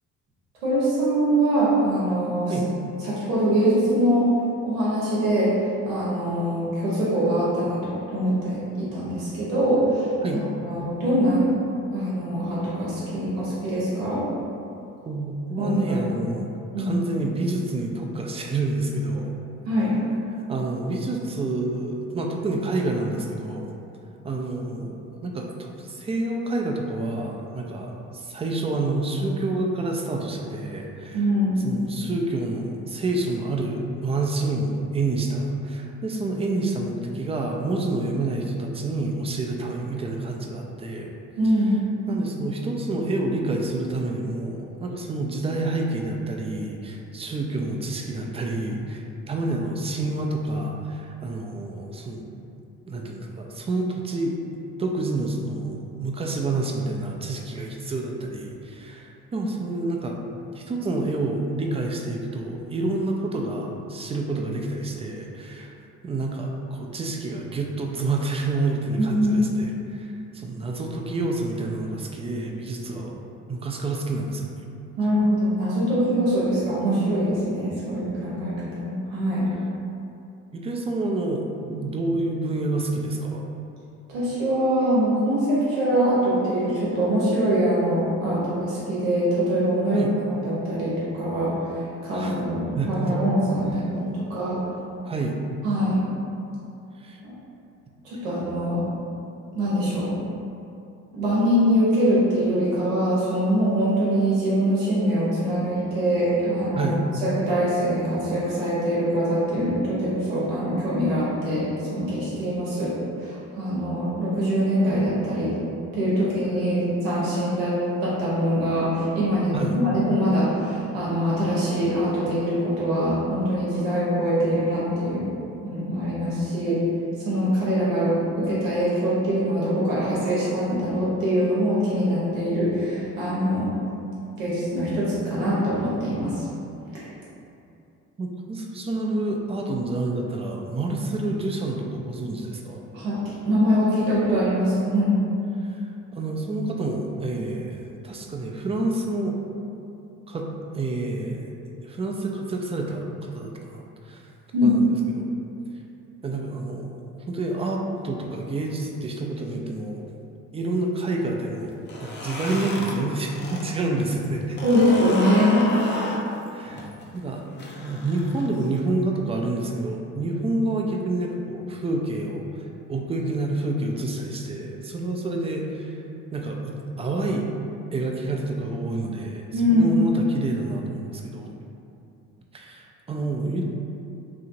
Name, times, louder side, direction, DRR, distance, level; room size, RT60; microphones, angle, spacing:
voice 1, 0.6-2.5 3.0-4.3 4.6-5.5 5.9-11.5 11.9-14.2 15.6-16.0 16.7-17.0 19.6-19.9 31.1-31.6 41.4-41.8 69.0-69.4 75.0-79.5 84.1-94.6 95.6-96.0 97.2-97.3 98.0-98.8 99.5-100.1 101.1-106.9 107.2-115.5 115.9-125.3 125.6-126.8 127.2-133.7 134.4-136.5 136.9-137.1 142.9-143.2 143.4-145.2 154.5-154.8 164.6-165.6 179.5-180.0, equal, 90° right, -8 dB, 0.9 m, -23 dB
voice 2, 15.0-16.5 16.8-19.3 20.5-23.7 24.2-25.5 25.8-31.2 31.6-41.1 42.1-52.3 52.9-54.3 54.8-60.2 60.6-65.8 66.0-73.2 73.5-74.6 80.5-83.5 89.9-90.1 92.1-92.4 92.7-93.2 95.1-95.4 97.0-97.2 106.8-107.1 119.5-119.8 138.2-142.9 145.7-145.8 146.1-149.4 150.3-150.5 150.7-151.6 151.8-154.2 154.6-154.9 155.1-155.3 156.2-156.9 157.1-160.1 160.5-161.7 162.0-164.6 166.5-166.8 167.1-167.4 167.8-172.5 172.9-176.0 176.3-177.4 177.9-181.5 182.5-183.6, right 2 dB, 15° right, 1 dB, 0.3 m, -28 dB
sound 1, 161.8-163.7 164.0-168.8, left 2 dB, 30° left, 0.6 m, -31 dB
2.9 x 2.7 x 2.6 m, 2.7 s
hypercardioid pair, 50°, 38 cm